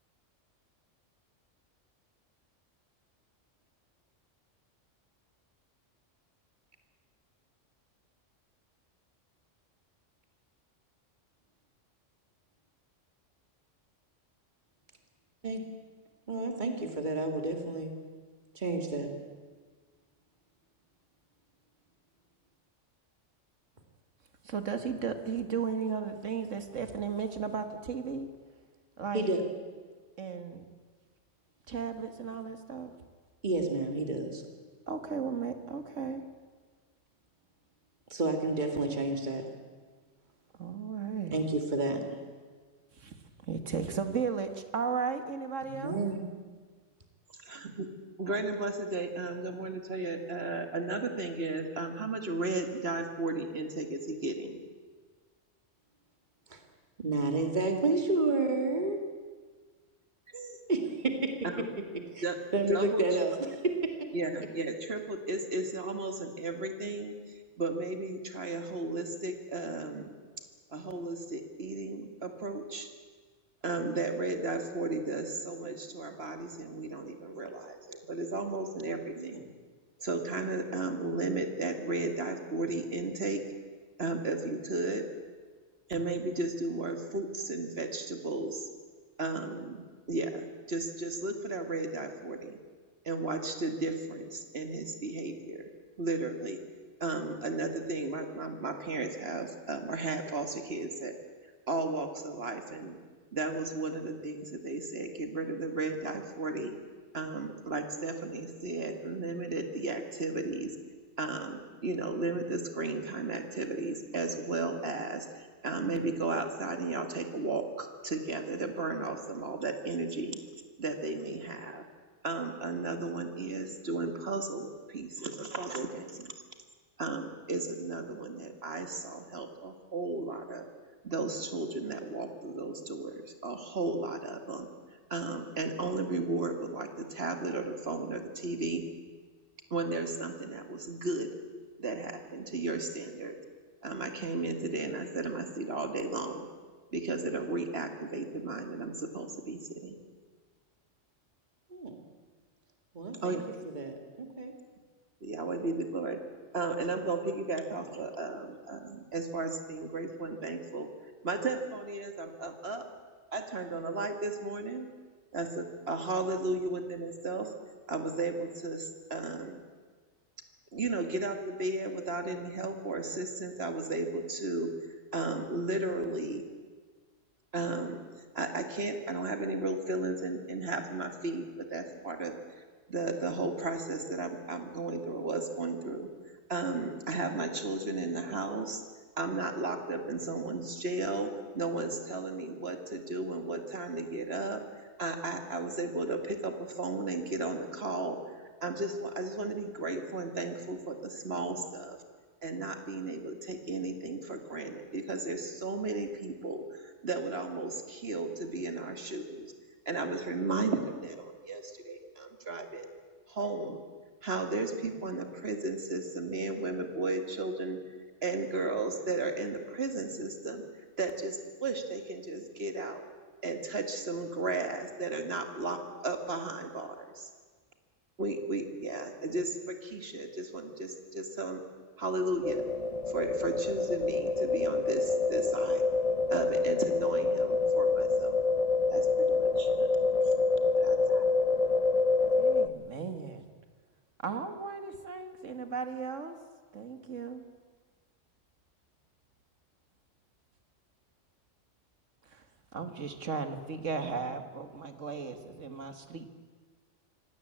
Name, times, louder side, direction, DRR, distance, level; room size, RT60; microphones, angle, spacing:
voice 1, 16.3-17.9 18.5-19.1 29.1-29.4 33.4-34.4 38.1-39.5 41.3-42.0 45.7-46.2 56.5-56.6 57.0-59.0 60.7-61.3 62.1-62.3 62.5-63.9 79.2-79.4 151.7-152.0 152.9-153.4 153.7-154.5, right 2 dB, 40° right, 5 dB, 2.4 m, -30 dB
voice 2, 24.4-28.3 29.0-29.3 30.2-30.6 31.7-32.9 34.9-36.2 40.5-41.4 42.9-46.0 242.4-243.4 244.2-246.4 246.7-247.4 252.2-252.5 252.7-256.3, right 6 dB, 80° right, 9 dB, 2.0 m, -35 dB
voice 3, 47.4-47.9 48.2-54.6 60.3-60.6 61.4-61.7 62.2-62.3 62.7-63.0 64.1-70.1 70.7-72.9 73.6-79.4 80.0-83.4 84.0-85.0 85.9-88.7 89.2-89.8 90.1-92.6 93.0-95.6 96.0-96.6 97.0-101.1 101.7-103.0 103.3-106.7 107.1-110.7 111.2-120.4 120.8-121.8 122.2-126.3 127.0-130.6 131.0-134.7 135.1-138.8 139.7-141.3 141.8-143.3 143.8-146.5 146.9-150.0 153.2-153.4 155.2-156.2 156.5-160.9 161.2-162.9 163.3-164.9 165.3-167.5 167.9-169.6 170.7-174.7 175.1-176.4 177.5-178.0 178.3-181.5 181.7-182.4 182.9-186.1 186.5-188.8 189.2-194.6 195.0-202.0 202.4-209.5 209.9-212.9 213.3-213.8 214.2-217.8 218.2-220.6 221.0-223.0 223.4-227.3 228.2-231.6 232.0-232.6 233.1-235.8 236.3-238.4 238.9-240.1 240.8-241.2, right 3 dB, 55° right, 6 dB, 2.4 m, -34 dB
sound 1, 232.4-242.7, left 3 dB, 35° left, 0.8 m, -27 dB
25.0 x 17.0 x 8.7 m, 1.5 s
omnidirectional pair, 1.3 m